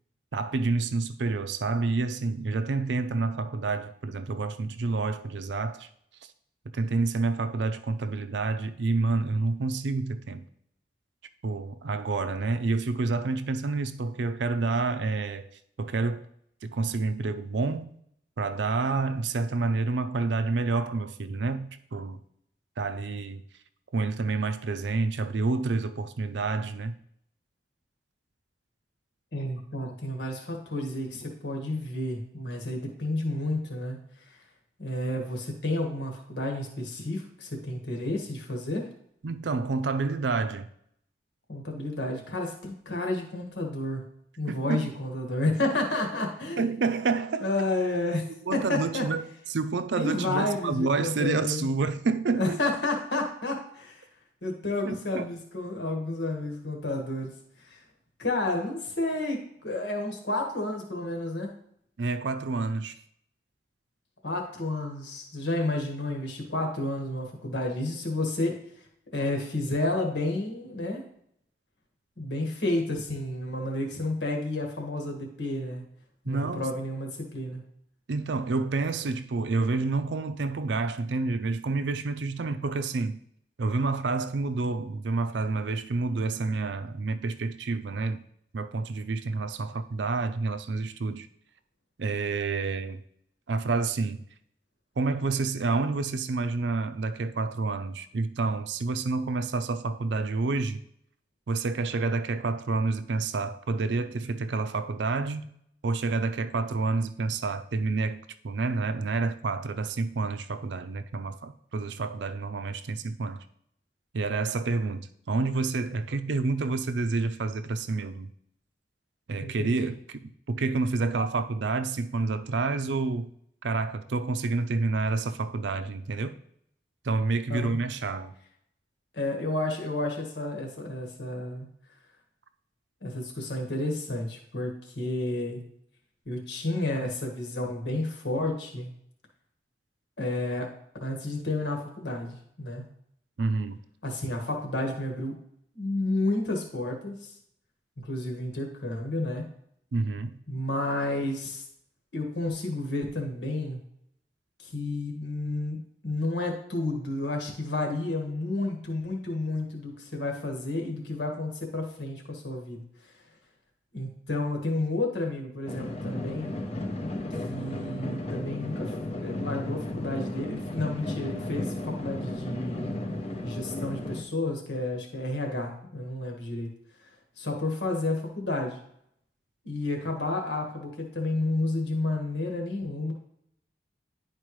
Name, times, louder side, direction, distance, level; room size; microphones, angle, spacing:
voice 1, 0.3-5.9 6.7-10.5 11.4-15.5 15.8-16.3 16.6-17.9 18.4-22.2 22.8-23.4 23.9-26.9 39.2-40.7 44.5-44.9 46.6-47.5 48.5-49.2 49.5-52.6 54.8-55.3 62.0-63.0 76.2-76.7 78.1-83.2 83.6-88.2 88.5-91.3 92.0-93.0 93.5-94.2 95.0-100.8 101.5-105.5 105.8-113.4 114.1-118.3 119.3-123.3 123.6-126.3 127.0-128.3 143.4-143.8 149.9-150.4, right 3 dB, 85° right, 0.5 m, -29 dB
voice 2, 29.3-34.4 34.8-38.9 41.5-44.0 44.4-46.6 47.4-49.0 50.0-51.7 52.4-54.1 54.4-57.3 57.6-57.8 58.2-61.5 64.2-68.9 69.1-71.0 72.2-75.8 76.2-77.6 119.4-119.9 127.5-127.8 129.1-131.7 133.0-135.6 136.2-138.9 140.2-140.7 141.0-142.8 144.0-145.4 145.7-147.3 148.0-149.5 150.5-151.6 152.1-153.8 154.6-163.2 163.9-166.5 167.5-173.0 173.4-176.7 177.0-177.1 177.4-178.8 179.6-183.1, left 2 dB, 80° left, 1.7 m, -31 dB
sound 1, 165.7-174.2, left 1 dB, 35° left, 0.7 m, -34 dB
10.5 x 4.5 x 3.1 m
head